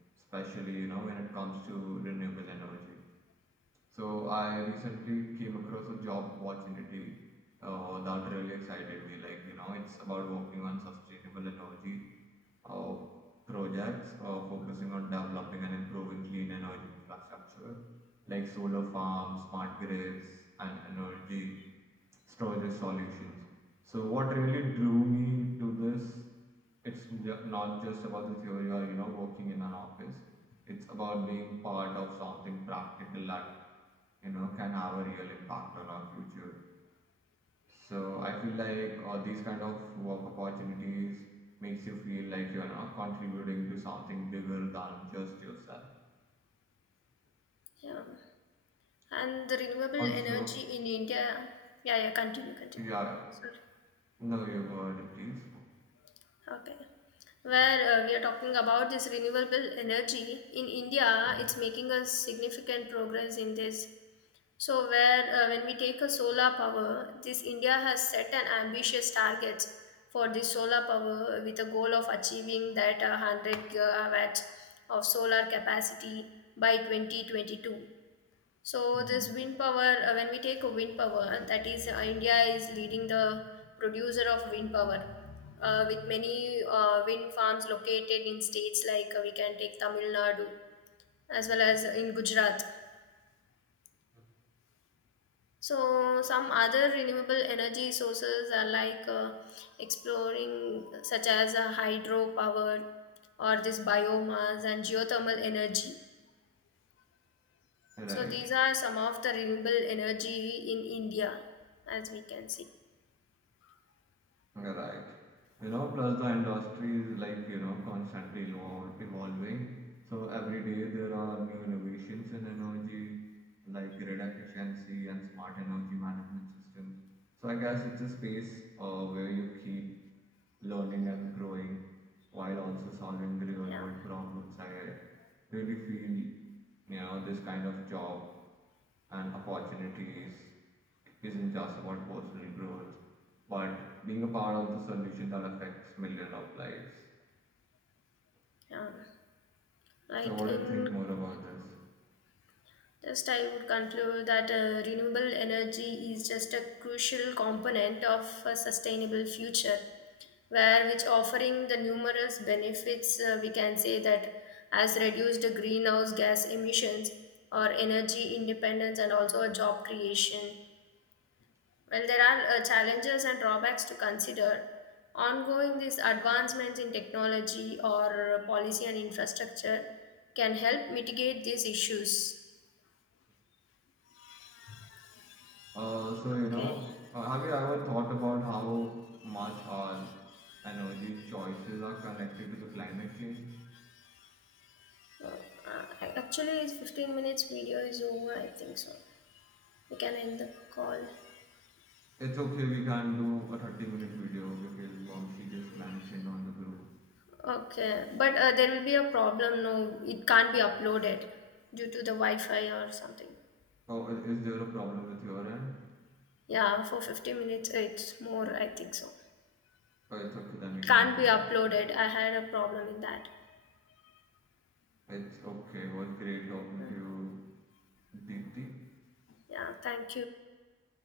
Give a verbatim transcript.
especially you know when it comes to renewable energy. So I recently came across a job opportunity uh, that really excited me. Like you know, it's about working on sustainable energy uh, projects, uh, focusing on developing and improving clean energy infrastructure like solar farms, smart grids, and energy storage solutions. So what really drew me to this, it's ju- not just about the theory or you know working in an office. It's about being part of something practical that you know can have a real impact on our future. So I feel like uh, these kind of work opportunities makes you feel like you're not contributing to something bigger than just yourself. Yeah. And the renewable energy Also, in India, yeah, yeah, continue, continue. yeah, Sorry. no, you go ahead, please. Okay. Where uh, we are talking about this renewable energy in India, it's making a significant progress in this. So, where uh, when we take a solar power, this India has set an ambitious targets for the solar power with a goal of achieving that uh, one hundred gigawatts of solar capacity by twenty twenty-two. So this wind power, uh, when we take a wind power, that is uh, India is leading the producer of wind power, uh, with many uh, wind farms located in states like uh, we can take Tamil Nadu as well as in Gujarat. So some other renewable energy sources are like uh, exploring such as uh, hydro power or this biomass and geothermal energy. So Right. these are some of the renewable energy in India, as we can see. Right. You know, plus the industry is like, you know, constantly evol- evolving. So every day there are new innovations in energy, like grid efficiency and smart energy management systems. So I guess it's a space uh, where you keep learning and growing while also solving the real Yeah. world problems. I really feel, you know, this kind of job and opportunities isn't just about personal growth, but being a part of the solution that affects millions of lives. Yeah. So, Like what do you think more in about this? just I would conclude that uh, renewable energy is just a crucial component of a sustainable future, where which offering the numerous benefits, uh, we can say that as reduced greenhouse gas emissions or energy independence and also a job creation. Well, there are uh, challenges and drawbacks to consider. Ongoing these advancements in technology or policy and infrastructure can help mitigate these issues. Uh, so, you Okay. know, uh, have you ever thought about how much our energy choices are connected to the climate change? Uh, actually, it's fifteen minutes video is over, I think so. We can end the call. It's okay, we can do a thirty minute video because Vamshi just mentioned on the group. Okay, but uh, there will be a problem. No, it can't be uploaded due to the Wi-Fi or something. Oh, i- is there a problem with your end? Yeah, for fifty minutes, it's more, I think so. Oh, it's okay, then we can Can't be continue. uploaded. I had a problem in that. It's okay, it was great talking to you, Deepthi. Yeah, thank you.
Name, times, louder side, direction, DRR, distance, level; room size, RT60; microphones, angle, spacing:
voice 1, 0.3-3.0 3.9-7.2 7.6-12.0 12.6-13.0 13.5-17.8 18.3-21.6 22.3-23.5 23.9-26.2 26.8-30.2 30.7-33.5 34.2-36.6 37.7-41.2 41.6-45.9 50.0-50.6 52.8-53.3 54.2-55.7 78.9-79.3 108.0-108.5 114.5-115.2 115.6-119.8 120.1-123.2 123.6-127.0 127.4-130.0 130.6-131.9 132.3-135.0 135.5-136.3 136.9-138.3 139.1-140.5 141.2-143.0 143.5-147.0 150.2-151.8 185.7-190.2 190.6-193.6 202.2-206.9 213.9-215.8 220.1-221.3 225.1-227.5 228.1-228.8, right 1 dB, 15° right, 3 dB, 0.5 m, -38 dB
voice 2, 47.8-48.2 49.1-51.5 51.8-52.8 56.5-56.8 57.4-63.9 64.6-69.7 70.1-74.5 74.9-76.2 76.6-77.9 78.6-83.4 83.8-90.5 91.3-92.7 95.6-102.8 103.4-106.0 108.2-111.4 111.9-112.6 133.7-133.9 148.7-149.1 150.1-150.9 153.0-159.8 160.5-167.1 167.5-170.5 171.9-174.6 175.1-179.9 180.4-182.3 184.2-185.8 186.6-186.8 190.5-190.9 195.2-199.0 199.9-201.4 205.7-205.8 207.4-211.3 211.7-213.4 216.5-219.1 220.8-223.2 226.8-226.9 229.5-230.3, left 7 dB, 85° left, 11 dB, 0.3 m, -31 dB
9.4 x 4.6 x 3.1 m, 1.3 s
head